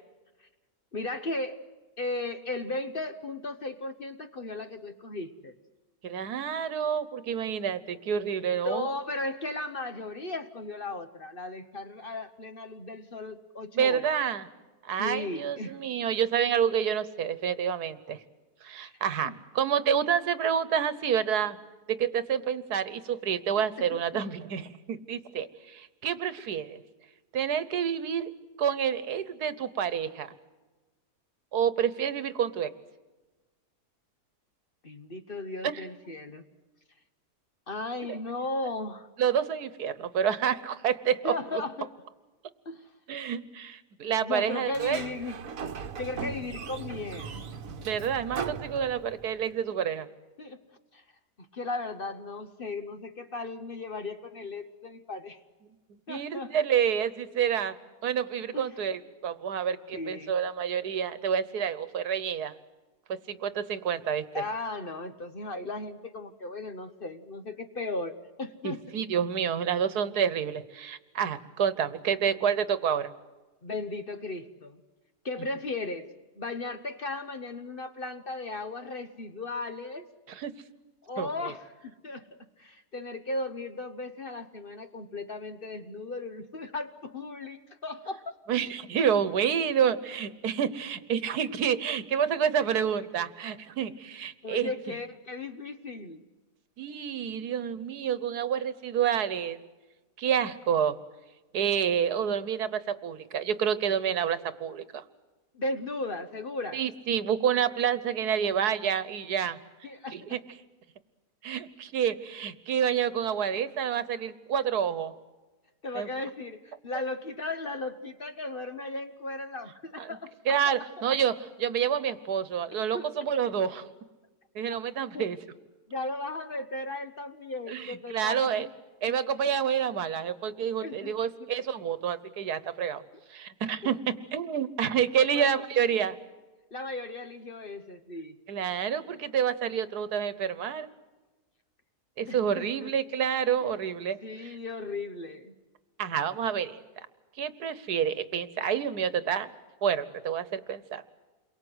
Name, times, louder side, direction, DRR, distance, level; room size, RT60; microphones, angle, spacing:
voice 1, 0.9-1.6 2.0-5.5 8.6-14.1 15.0-15.8 18.8-18.9 19.2-19.4 23.6-23.7 24.1-24.2 34.8-36.5 37.7-39.1 41.2-41.9 42.6-42.9 44.2-45.4 46.0-47.3 50.4-50.6 50.9-51.0 51.5-55.4 56.1-56.6 58.5-58.7 59.9-60.3 64.3-68.8 73.6-74.8 75.2-76.1 76.4-80.1 81.0-82.3 82.6-88.3 94.4-96.2 105.5-106.8 109.8-110.4 115.8-120.6 121.0-121.1 122.9-123.1 125.1-125.2 125.9-128.7 130.7-131.3 135.3-135.6 136.7-138.4 142.3-142.9 144.2-145.5, left 2 dB, 40° left, 9 dB, 1.2 m, -36 dB
voice 2, 6.0-8.9 13.7-14.5 14.8-18.2 18.6-21.6 21.9-26.8 27.3-28.3 28.6-30.3 31.5-32.7 35.6-35.8 39.2-41.6 43.1-45.0 47.8-50.1 56.1-57.7 58.0-62.5 63.3-64.4 68.6-73.1 80.3-80.5 81.2-81.5 88.5-94.9 96.8-99.6 100.2-101.0 101.5-105.0 106.7-109.6 110.1-110.4 111.4-115.1 115.9-116.1 120.0-120.1 120.5-123.9 124.5-125.4 127.7-128.7 129.0-133.0 133.3-136.2 138.5-140.9 142.2-144.2 144.4-144.5 146.0-146.8 147.4-149.5 149.8-151.0, right 8 dB, 75° right, 14 dB, 1.6 m, -28 dB
Sliding door, 44.7-49.4, right 6 dB, 60° right, 1.4 m, -38 dB
28.5 x 23.0 x 8.0 m, 1.2 s
omnidirectional pair, 1.7 m